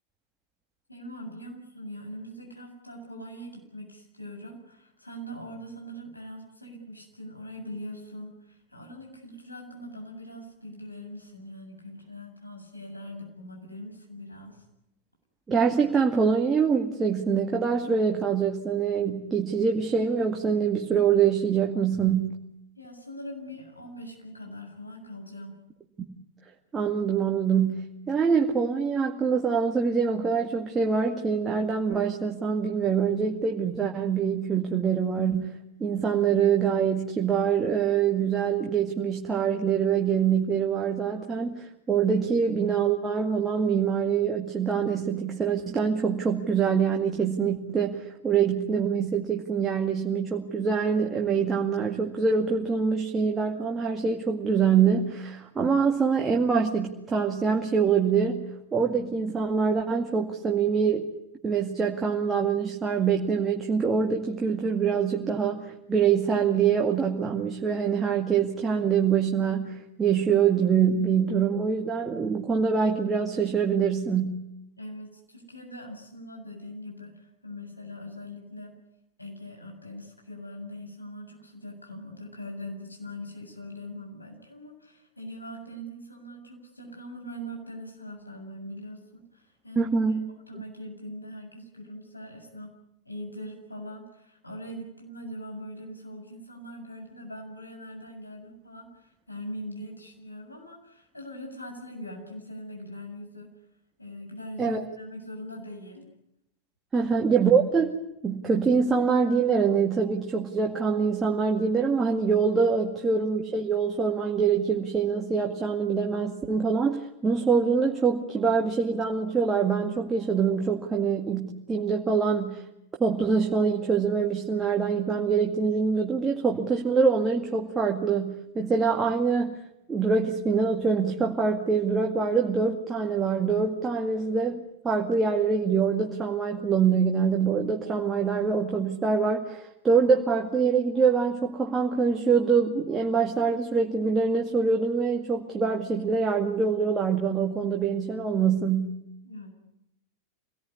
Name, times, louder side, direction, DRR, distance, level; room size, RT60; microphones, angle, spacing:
voice 1, 0.9-14.6 22.8-25.6 74.8-78.7 79.2-90.2 90.5-92.7 93.0-103.5 104.0-106.1 106.9-107.1 149.2-149.5, equal, 85° left, 0 dB, 7.5 m, -42 dB
voice 2, 15.5-22.4 26.7-58.4 58.7-61.1 61.4-74.4 89.8-90.2 104.6-104.8 106.9-107.9 108.2-122.6 123.0-129.5 129.9-148.9, right 6 dB, 15° right, 1 dB, 2.1 m, -25 dB
27.0 x 19.0 x 9.7 m, 0.84 s
figure-of-eight pair, 90°, 0 cm